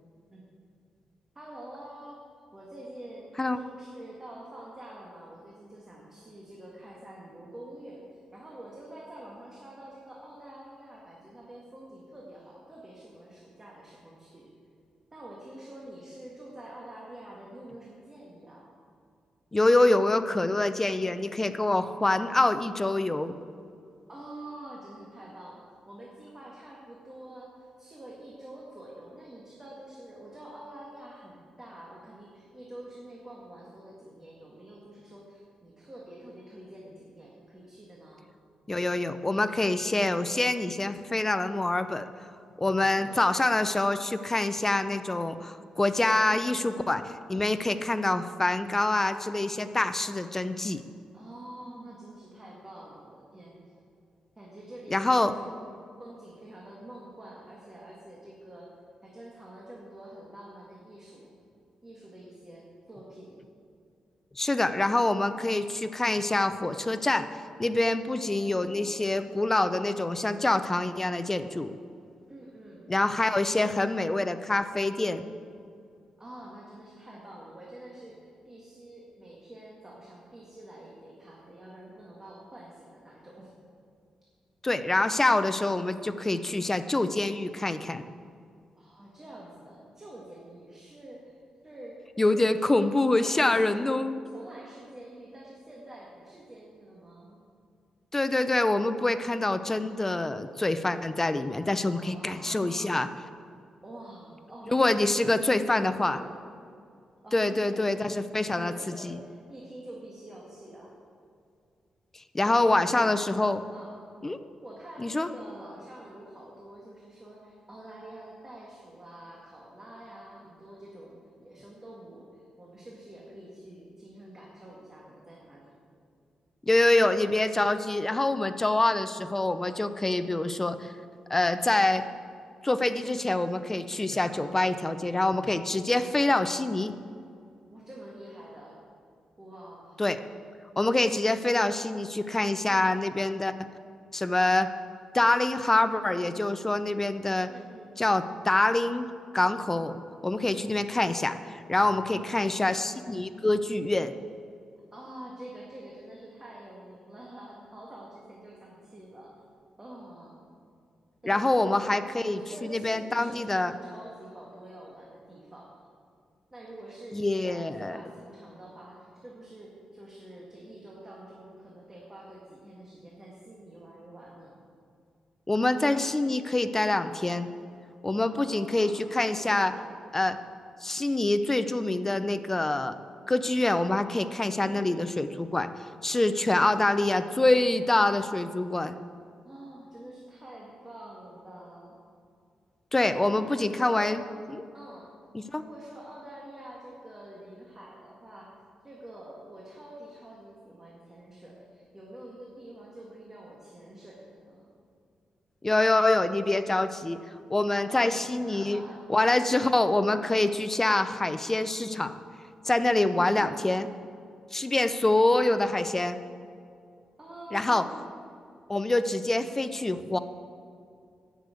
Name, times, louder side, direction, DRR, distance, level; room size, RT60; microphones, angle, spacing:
voice 1, 1.4-2.2 2.5-8.1 8.3-14.5 15.1-18.7 24.1-38.3 42.8-43.3 46.3-46.9 51.1-53.6 54.4-55.6 56.0-58.7 59.0-61.3 61.8-62.6 62.9-63.4 68.3-69.3 72.3-72.9 73.7-74.0 76.2-83.5 88.8-91.4 91.6-93.8 94.3-97.4 102.0-103.1 103.8-106.4 107.2-110.9 112.4-113.4 113.7-114.0 114.6-125.7 134.3-134.9 137.7-138.8 139.4-140.0 142.7-143.1 147.5-147.9 151.9-152.9 154.9-159.4 159.8-160.4 161.2-161.8 162.2-165.9 166.5-174.6 178.2-180.0 184.6-185.2 189.4-192.0 193.0-194.2 194.7-195.1 195.6-198.6 198.8-204.8 207.8-209.0 213.1-213.8 214.9-216.0 217.2-218.0, right 1 dB, 20° right, -4 dB, 1.7 m, -47 dB
voice 2, 19.5-23.3 38.7-42.1 42.6-50.8 54.9-55.3 64.4-67.3 67.6-71.7 72.9-75.2 84.6-88.1 92.2-94.2 98.1-103.1 104.7-106.2 107.3-109.2 112.3-113.6 114.2-114.4 115.0-115.3 126.6-130.9 131.3-132.0 132.6-136.9 140.0-140.2 140.8-143.6 144.1-144.7 145.1-147.5 148.0-149.1 149.3-150.0 150.2-154.1 161.3-163.7 167.1-168.0 175.5-177.5 178.0-179.7 180.1-180.4 180.8-183.0 183.3-185.7 186.0-188.9 192.9-194.2 195.3-195.6 205.6-208.8 209.1-212.2 212.6-213.9 214.5-216.2 217.5-217.8 218.7-220.2, left 2 dB, 15° left, 11 dB, 0.5 m, -26 dB
10.0 x 6.7 x 8.3 m, 2.4 s
wide cardioid pair, 125°, 2 cm